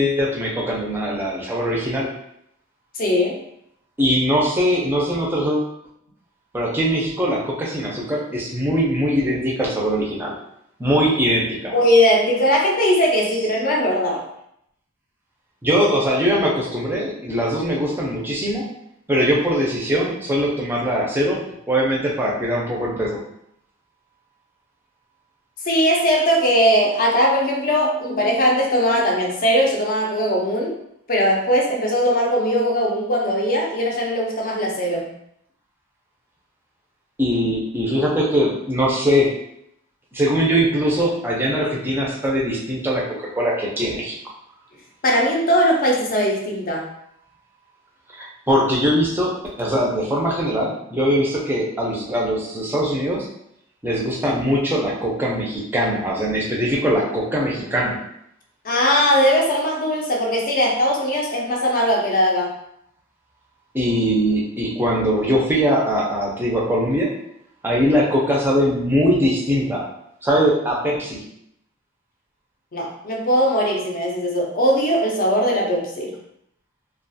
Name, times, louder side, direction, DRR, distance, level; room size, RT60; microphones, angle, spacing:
voice 1, 0.0-2.1 4.0-5.7 6.5-10.4 10.8-11.7 15.6-18.7 19.1-23.2 37.2-39.3 40.1-44.2 48.2-53.3 53.8-58.0 63.7-67.1 67.6-69.8 70.2-71.2, equal, 10° right, -3 dB, 0.4 m, -21 dB
voice 2, 2.9-3.4 11.7-14.3 25.7-30.7 31.1-35.1 45.0-46.8 58.6-62.5 72.7-76.1, equal, 45° left, -1 dB, 0.5 m, -19 dB
2.3 x 2.3 x 2.6 m, 0.74 s
head